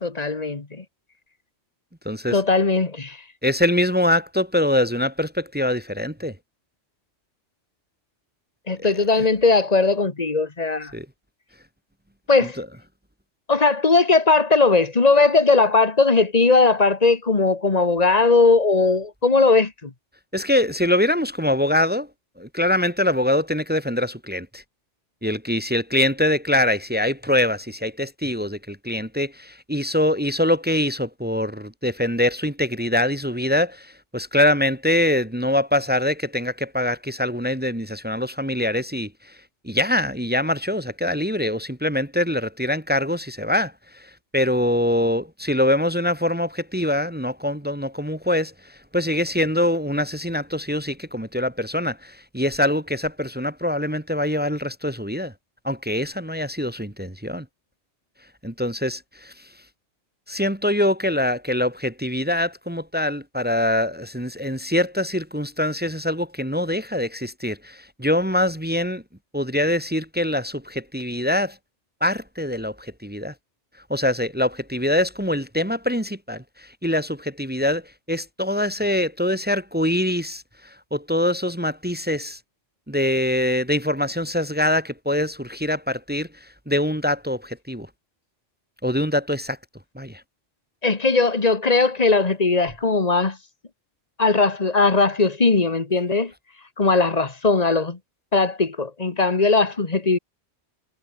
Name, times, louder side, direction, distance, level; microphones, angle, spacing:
voice 1, 0.0-0.8 2.3-3.2 8.7-10.9 12.3-12.6 13.5-19.9 90.8-93.4 94.2-96.3 96.8-98.0 98.3-100.2, left 3 dB, 35° left, 1.8 m, -19 dB
voice 2, 2.0-2.4 3.4-6.3 9.1-9.2 10.9-11.1 12.4-12.7 20.3-22.1 22.4-24.6 25.2-39.3 39.6-55.3 55.6-57.5 58.4-59.3 60.3-69.0 69.3-71.6 72.0-73.3 73.9-77.8 78.1-82.4 82.9-86.3 86.7-87.9 88.8-89.6 89.9-90.2, left 1 dB, 10° right, 1.2 m, -24 dB
omnidirectional pair, 1.2 m